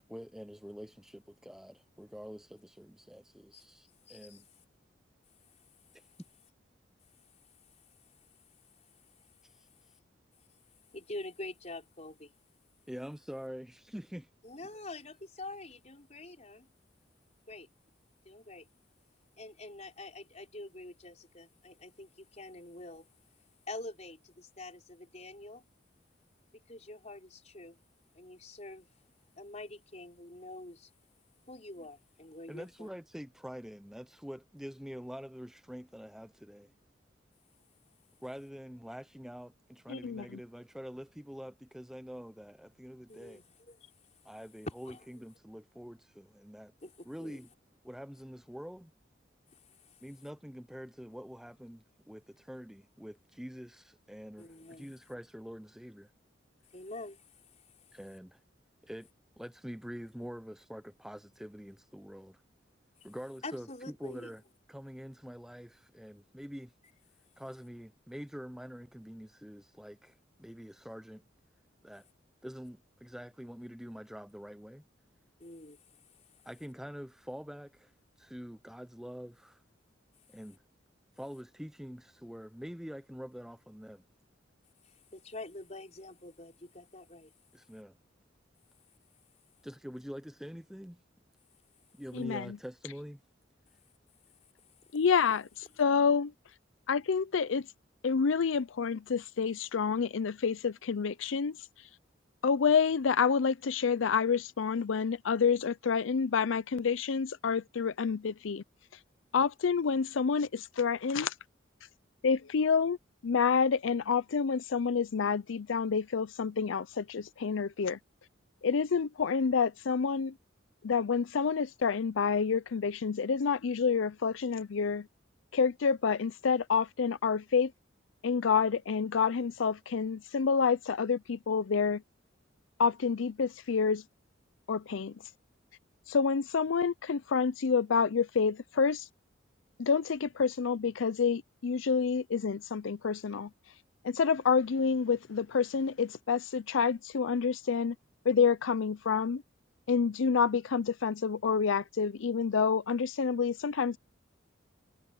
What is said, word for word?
with, and his relationship with God, regardless of the circumstances. And you're doing a great job, Colby. Yeah, I'm sorry. No, don't be sorry. You're doing great, huh? Great. Doing great. And and I, I, I do agree with Jessica. I, I think you can and will elevate to the status of a Daniel because your heart is true and you serve a mighty king who knows who you are and where you are. And that's what I take pride in. That's what gives me a lot of the restraint that I have today. Rather than lashing out and trying to be negative, I try to lift people up because I know that at the end of the day, I have a holy kingdom to look forward to. And that really what happens in this world means nothing compared to what will happen with eternity, with Jesus and Amen. Jesus Christ, our Lord and Savior. Amen. And it lets me breathe more of a spark of positivity into the world, regardless Absolutely. of people that are coming into my life and maybe causing me major or minor inconveniences, like maybe a sergeant that doesn't exactly want me to do my job the right way. Mm. I can kind of fall back to God's love and follow his teachings to where maybe I can rub that off on them. That's right. Live by example, bud. You got that right. Yes, ma'am. Jessica, would you like to say anything? You have Amen. any uh, testimony? Yeah, so I think that it's really important to stay strong in the face of convictions. A way that I would like to share that I respond when others are threatened by my convictions are through empathy. Often when someone is threatened, they feel mad, and often when someone is mad deep down, they feel something else, such as pain or fear. It is important that someone that when someone is threatened by your convictions, it is not usually a reflection of your character, but instead often our faith in God, and God himself can symbolize to other people their often deepest fears or pains. So when someone confronts you about your faith, first, don't take it personal because it usually isn't something personal. Instead of arguing with the person, it's best to try to understand where they are coming from and do not become defensive or reactive, even though understandably sometimes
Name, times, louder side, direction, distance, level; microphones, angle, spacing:
voice 1, 0.1-4.5 5.9-6.1 9.4-10.0 12.9-14.3 32.5-36.7 38.2-43.4 44.2-46.7 47.1-47.5 47.8-48.9 50.0-56.1 57.9-58.4 58.8-59.1 59.4-62.4 63.0-63.7 64.0-64.4 64.7-66.7 67.4-71.2 71.8-72.1 72.4-74.8 76.4-77.9 78.2-79.6 80.3-80.6 81.2-84.0 87.5-88.0 89.6-91.0 92.0-93.2, equal, 5° right, 0.6 m, -46 dB
voice 2, 4.1-4.4 6.1-6.2 9.2-9.3 10.9-12.3 14.4-16.7 17.5-17.7 18.2-18.7 19.4-23.1 23.7-25.6 26.5-27.8 28.1-28.9 29.4-30.9 31.5-32.9 43.1-43.8 44.8-45.1 46.8-47.4 49.5-50.1 54.4-54.9 56.7-58.0 63.0-63.1 63.4-64.3 75.4-76.5 84.8-87.3 94.8-94.9, left 2 dB, 35° left, 4.7 m, -46 dB
voice 3, 39.9-40.3 92.1-92.6 94.9-95.5 95.8-96.3 96.9-97.7 98.0-101.9 102.4-108.6 109.3-111.3 112.2-113.0 113.2-118.0 118.6-120.3 120.8-125.1 125.5-127.7 128.2-132.0 132.8-134.0 134.7-135.2 136.1-139.1 139.8-143.5 144.0-148.0 148.2-149.4 149.9-154.0, left 6 dB, 90° left, 0.5 m, -28 dB
head